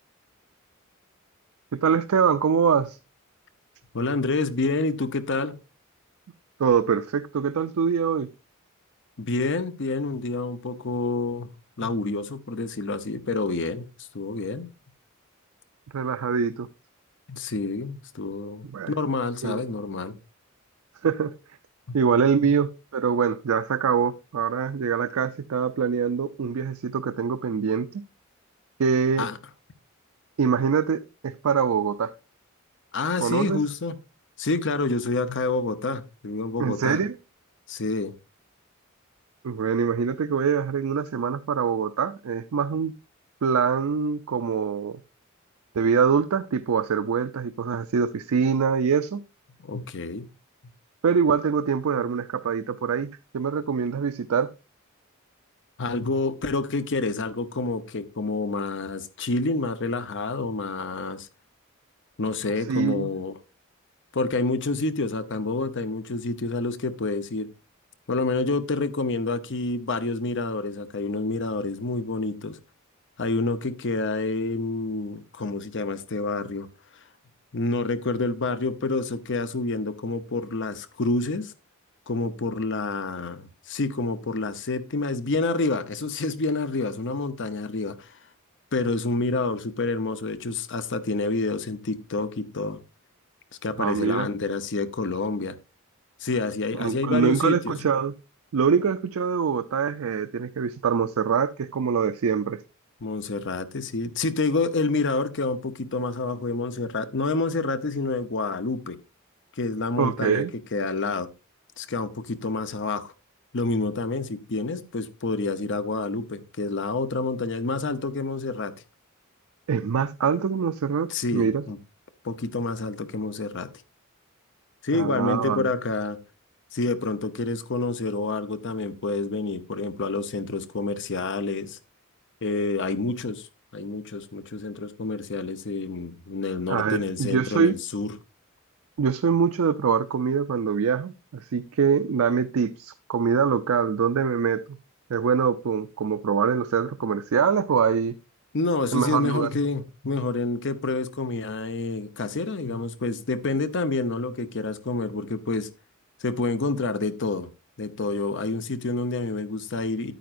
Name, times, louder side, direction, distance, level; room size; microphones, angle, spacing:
voice 1, 1.7-3.0 6.6-8.3 15.9-16.7 18.7-18.9 19.4-19.6 21.0-21.3 21.9-27.9 28.8-29.3 30.4-32.1 33.2-33.6 36.6-37.1 39.4-42.9 43.4-45.0 45.8-49.2 51.0-54.5 62.7-63.1 93.8-94.3 96.8-98.1 98.5-102.6 110.0-110.5 119.7-121.6 124.9-125.7 136.7-137.7 139.0-144.6 145.1-148.2 148.9-149.5, right 6 dB, 85° right, 0.4 m, -24 dB
voice 2, 3.9-5.6 9.2-14.7 17.3-20.2 21.9-22.0 29.2-29.4 32.9-34.0 34.4-37.0 37.7-38.1 49.6-50.3 55.8-61.3 62.2-63.4 64.1-67.5 68.1-72.6 73.2-76.7 77.5-81.5 82.1-88.2 88.7-92.8 93.6-95.6 96.2-97.9 103.0-109.0 109.6-110.4 110.7-111.3 111.8-113.1 113.5-118.7 121.1-121.8 122.2-123.7 124.8-126.2 126.7-131.8 132.4-133.5 133.7-138.1 148.5-155.7 156.2-157.5 157.8-160.1, left 3 dB, 60° left, 0.9 m, -28 dB
10.0 x 9.1 x 2.5 m
head